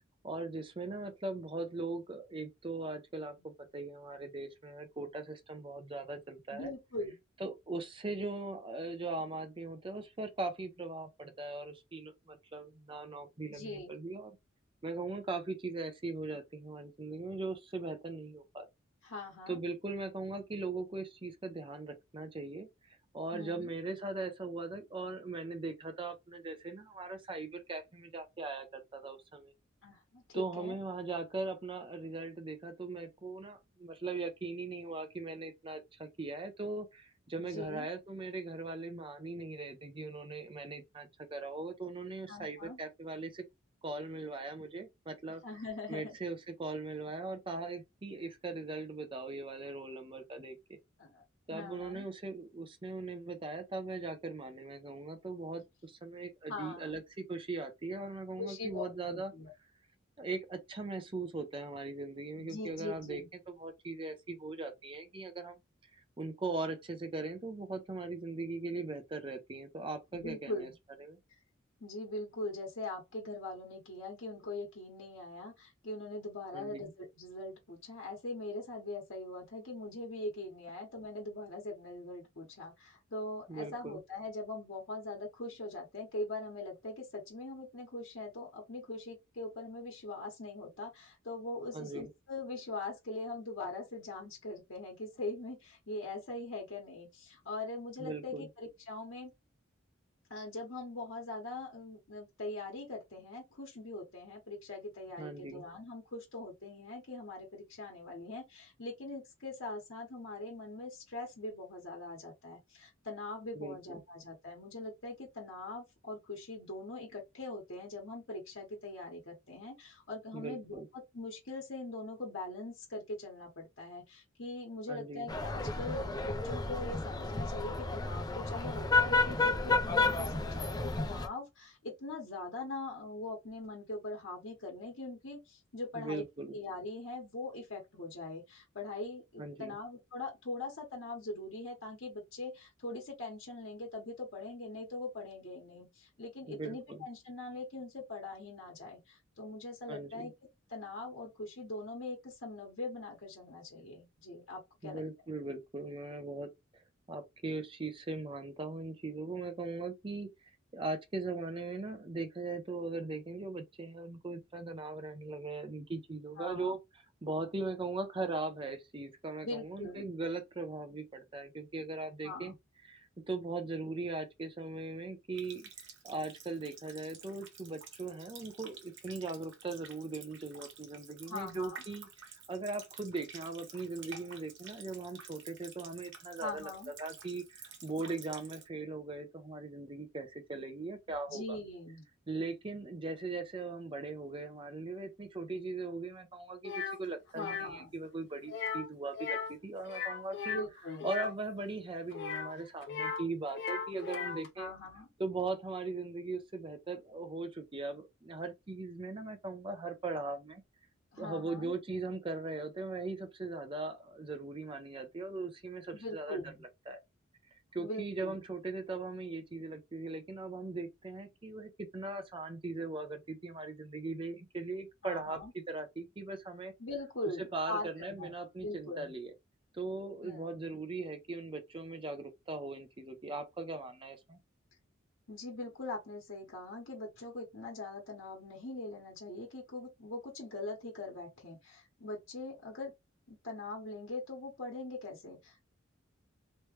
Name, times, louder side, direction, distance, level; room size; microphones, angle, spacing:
voice 1, 0.2-6.7 7.4-14.4 14.8-18.7 19.5-29.5 30.3-43.4 43.8-45.4 45.9-50.8 51.5-59.3 60.2-65.6 66.2-70.7 71.0-71.2 76.5-76.9 83.5-84.0 91.7-92.1 98.0-98.5 105.2-105.6 113.6-113.8 120.3-120.9 124.9-125.3 136.0-136.6 139.4-139.8 146.5-147.0 149.9-150.3 154.8-156.8 157.1-160.3 160.7-166.8 167.2-172.5 172.8-191.6 192.3-200.6 201.0-204.7 205.2-210.6 211.2-216.4 216.9-217.0 217.7-226.7 227.4-229.3 229.7-234.4, right 3 dB, 25° right, 0.6 m, -40 dB
voice 2, 6.5-7.2 13.5-13.9 19.0-19.6 23.3-23.7 29.8-30.8 37.4-37.9 42.3-42.8 45.4-46.2 51.0-51.2 51.5-52.1 56.5-57.0 58.4-59.5 62.4-63.3 70.1-70.7 71.8-99.3 100.3-136.2 136.5-150.3 150.7-155.0 166.4-166.8 169.4-170.1 172.2-172.6 181.3-181.8 186.4-186.9 191.3-192.0 197.3-197.9 200.5-201.1 204.6-205.1 211.1-211.8 215.9-216.6 217.8-218.4 225.0-225.5 226.8-228.3 228.6-229.1 230.2-230.7 235.3-242.9 243.3-245.6, left 2 dB, 80° left, 1.3 m, -42 dB
sound 1, 125.3-131.3, left 3 dB, 20° left, 0.5 m, -31 dB
Water tap faucet, 175.4-188.7, right 6 dB, 65° right, 1.0 m, -51 dB
sound 2, 196.6-197.0 197.3-197.7 198.5-198.9 199.1-199.5 199.8-201.3 202.1-203.2 203.5-204.5, left 6 dB, 60° left, 0.8 m, -37 dB
3.1 x 3.0 x 3.1 m
head